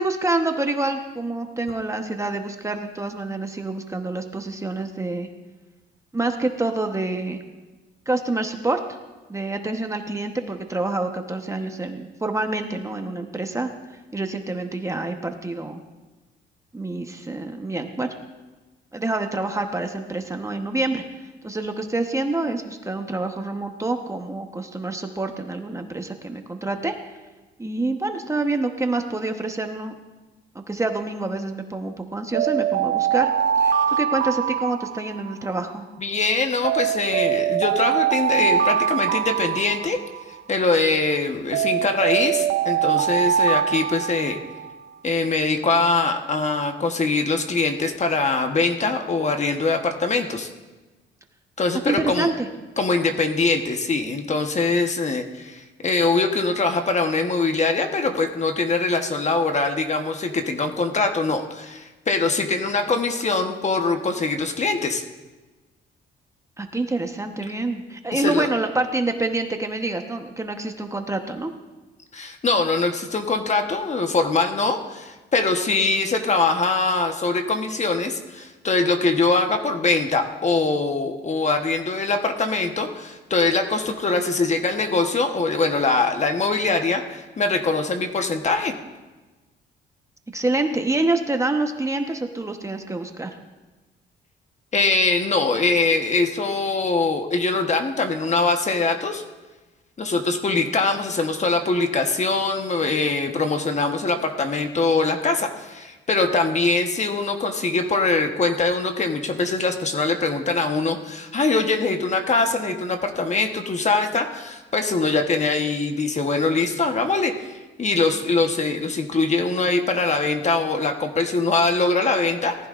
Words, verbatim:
buscando, pero igual como tengo la ansiedad de buscar, de todas maneras sigo buscando las posiciones de, más que todo de Customer Support, de atención al cliente, porque he trabajado catorce años en, formalmente, ¿no?, en una empresa, y recientemente ya he partido mis, eh, mi, bueno, he dejado de trabajar para esa empresa, ¿no?, en noviembre. Entonces lo que estoy haciendo es buscar un trabajo remoto como Customer Support en alguna empresa que me contrate. Y bueno, estaba viendo qué más podía ofrecer, ¿no? Aunque sea domingo, a veces me pongo un poco ansiosa y me pongo a buscar. ¿Tú qué cuentas a ti? ¿Cómo te está yendo en el trabajo? Bien, no, pues eh, yo trabajo de, prácticamente independiente de lo de finca raíz, entonces eh, aquí pues eh, eh, me dedico a, a conseguir los clientes para venta o arriendo de apartamentos. Entonces, Ah, qué pero como, interesante. como independiente, sí. Entonces, eh, eh, obvio que uno trabaja para una inmobiliaria, pero pues no tiene relación laboral, digamos, y que tenga un contrato, no. Pero sí tiene una comisión por conseguir los clientes. Ah, qué interesante, bien. Y Se no, bueno, lo- la parte independiente que me digas, ¿no? Que no existe un contrato, ¿no? No, no, no existe un contrato eh, formal, no, pero sí se trabaja sobre comisiones. Entonces, lo que yo haga por venta o, o arriendo del apartamento, entonces la constructora, si se llega al negocio, o bueno, la, la inmobiliaria me reconoce mi porcentaje. Excelente. ¿Y ellos te dan los clientes o tú los tienes que buscar? Eh, no, eh, eso ellos nos dan también una base de datos. Nosotros publicamos, hacemos toda la publicación, eh, promocionamos el apartamento o la casa. Pero también si uno consigue por eh, cuenta de uno, que muchas veces las personas le preguntan a uno, ay, oye, necesito una casa, necesito un apartamento, tú sabes, ta", pues uno ya tiene ahí, dice, bueno, listo, hagámosle. Y los, los, eh, los incluye uno ahí para la venta o la compra. Y si uno ah, logra la venta,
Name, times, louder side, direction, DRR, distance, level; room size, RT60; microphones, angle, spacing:
voice 1, 0.0-5.3 6.1-7.4 8.1-8.8 9.3-13.7 14.1-15.8 16.7-18.1 18.9-27.0 27.6-29.9 30.7-33.3 33.6-35.8 51.9-52.5 66.6-71.5 90.3-93.3, right 2 dB, 15° right, 5 dB, 1.1 m, -27 dB
sound 1, 32.3-35.5 36.6-40.4 41.5-44.7, right 9 dB, 70° right, 0.5 m, -22 dB
voice 2, 36.0-40.0 40.5-44.4 45.0-50.5 51.6-52.3 52.8-65.0 68.1-68.5 72.1-88.7 94.7-99.2 100.0-122.5, left 3 dB, 35° left, 5 dB, 1.1 m, -22 dB
18.5 x 15.0 x 2.5 m, 1.2 s
cardioid pair, 90°, 20 cm